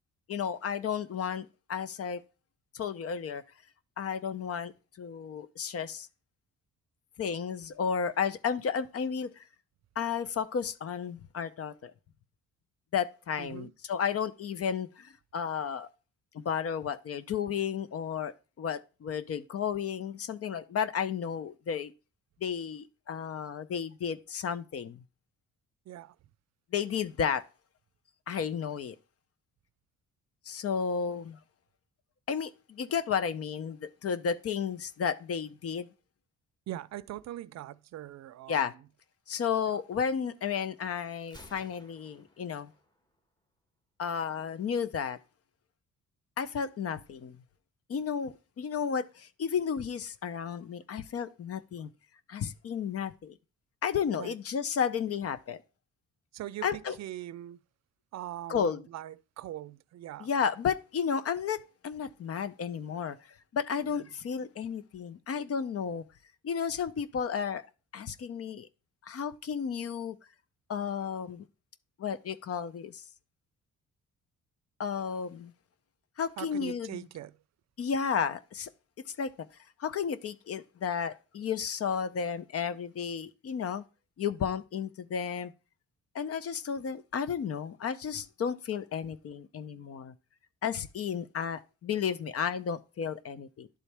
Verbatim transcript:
You know, I don't want, as I told you earlier, I don't want to stress things, or I I'm, ju- I will I focus on our daughter that Mm-hmm. time. So I don't even uh, bother what they're doing or what where they're going, something like. But I know they they uh, they did something. Yeah. They did that. I know it. So I mean, you get what I mean, the, to the things that they did. Yeah, I totally got your Yeah. um yeah. So when when I finally, you know, uh, knew that, I felt nothing. You know, you know what? Even though he's around me, I felt nothing, as in nothing. I don't know. Like, It just suddenly happened. so you I'm, I'm became um cold. like cold. Yeah. Yeah, but you know, I'm not. I'm not mad anymore. But I don't Mhm. feel anything. I don't know. You know, some people are asking me, how can you, um, what do you call this? Um, how How can can you you take it? Yeah, s- it's like that. How can you take it that you saw them every day, you know, you bump into them? And I just told them, I don't know. I just don't feel anything anymore. As in, uh, believe me, I don't feel anything.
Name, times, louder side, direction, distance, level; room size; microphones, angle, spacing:
voice 1, 0.3-2.2 2.7-3.4 4.0-4.7 5.0-6.1 7.2-9.3 10.0-11.9 12.9-15.9 16.3-21.9 22.4-25.0 26.7-27.4 28.3-29.0 30.5-31.4 32.3-35.9 38.5-38.7 39.3-42.7 44.0-45.2 46.4-47.4 47.9-51.9 52.3-53.4 53.8-55.6 56.6-57.0 58.5-58.8 60.2-66.0 66.4-67.6 67.9-68.7 69.0-70.2 70.7-71.5 72.0-73.0 74.8-75.5 76.2-77.1 77.8-78.7 79.1-79.5 79.8-83.8 84.2-85.5 86.1-90.1 90.6-93.8, left 7 dB, 50° left, 0.7 m, -33 dB
voice 2, 13.4-13.7 25.9-26.2 36.7-38.7 39.6-39.7 54.2-54.3 56.3-57.6 58.1-60.3 76.4-77.4, right 13 dB, 60° right, 0.5 m, -41 dB
Gunshot gunfire, 41.2-43.2, equal, 15° left, 1.5 m, -56 dB
11.5 x 4.1 x 3.4 m
cardioid pair, 90°, 30 cm